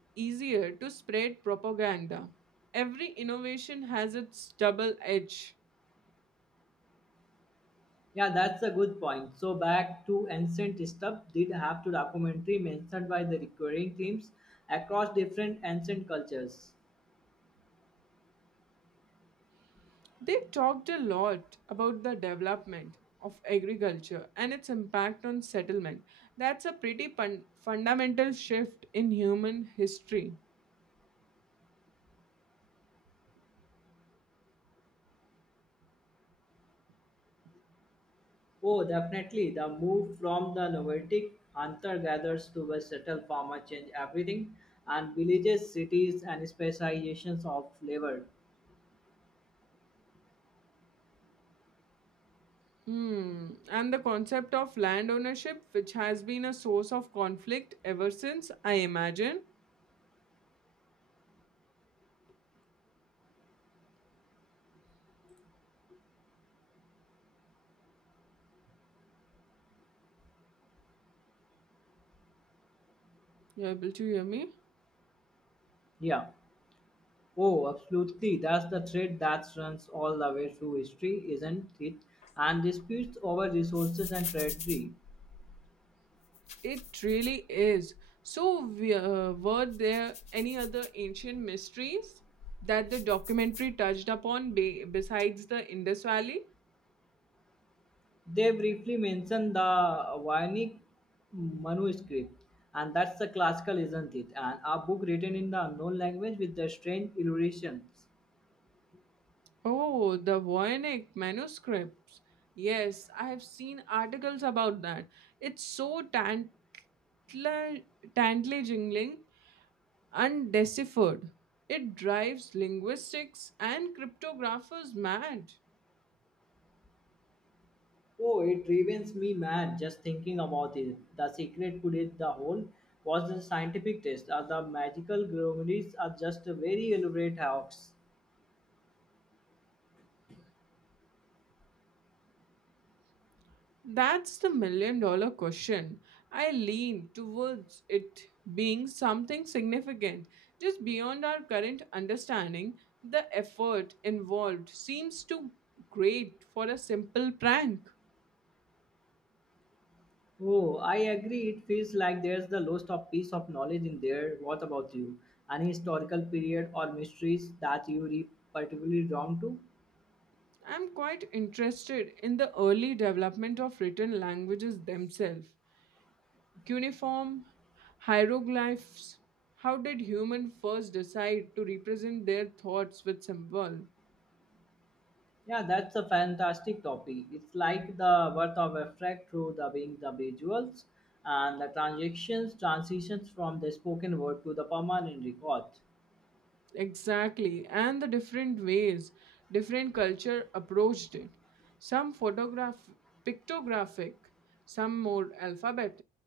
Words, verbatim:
easier to spread propaganda. Every innovation has its double edge. Yeah, that's a good point. So back to ancient stuff, did have to documentary mentioned by the recurring themes across different ancient cultures. They talked a lot about the development of agriculture and its impact on settlement. That's a pretty pun- fundamental shift in human history. Oh, definitely. The move from the nomadic hunter-gatherers to the settled farmer changed everything, and villages, cities, and specializations of labor. Hmm. And the concept of land ownership, which has been a source of conflict ever since, I imagine. You able to hear me? Yeah. Oh, absolutely. That's the thread that runs all the way through history, isn't it? And disputes over resources and territory. It really is. So, we- uh, were there any other ancient mysteries that the documentary touched upon be- besides the Indus Valley? They briefly mention the Voynich manuscript, and that's the classical, isn't it? And a book written in the unknown language with the strange illustrations. Oh, the Voynich manuscripts. Yes, I have seen articles about that. It's so tantla- tantalizing undeciphered. It drives linguistics and cryptographers mad. Oh, it drives me mad just thinking about it. The secret to it, the whole, was the scientific test. Are the magical grimoires are just a very elaborate hoax. That's the million dollar question. I lean towards it being something significant, just beyond our current understanding. The effort involved seems too great for a simple prank. Oh, I agree. It feels like there's the lost of piece of knowledge in there. What about you? Any historical period or mysteries that you are particularly drawn to? I'm quite interested in the early development of written languages themselves. Cuneiform, hieroglyphs. How did humans first decide to represent their thoughts with symbol? Yeah, that's a fantastic topic. It's like the birth of abstract through the being the visuals and the transactions, transitions from the spoken word to the permanent record. Exactly, and the different ways different culture approached it. Some photograph pictographic, some more alphabetic.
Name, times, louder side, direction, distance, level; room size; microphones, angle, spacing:
voice 1, 0.2-2.3 2.7-5.5 20.2-21.4 21.7-22.9 23.2-30.4 52.9-59.4 73.6-74.5 86.6-87.9 88.2-92.1 92.6-96.5 109.6-111.9 112.6-116.5 117.3-117.8 118.2-119.2 120.1-121.2 121.7-125.5 143.8-150.2 150.6-152.7 153.0-155.5 155.9-156.3 156.6-157.8 170.6-175.4 176.7-177.4 177.8-179.2 179.6-183.9 196.7-199.1 199.5-201.3 201.8-202.7 203.3-204.1 204.7-206.0, right 8 dB, 75° right, 0.6 m, -32 dB
voice 2, 8.1-14.3 14.7-16.7 38.6-44.5 44.9-48.3 76.0-76.3 77.4-82.0 82.4-84.9 98.3-100.8 101.3-102.3 102.7-107.9 128.2-132.7 133.0-137.9 160.4-165.2 165.5-168.3 168.5-169.6 185.5-190.8 191.2-195.7, left 1 dB, 5° left, 0.7 m, -32 dB
sound 1, 82.2-85.7 86.2-88.1 88.4-88.5 89.0-91.4 92.0-94.2 94.4-95.2, left 6 dB, 40° left, 0.6 m, -45 dB
4.7 x 3.3 x 3.1 m
cardioid pair, 110°, 17 cm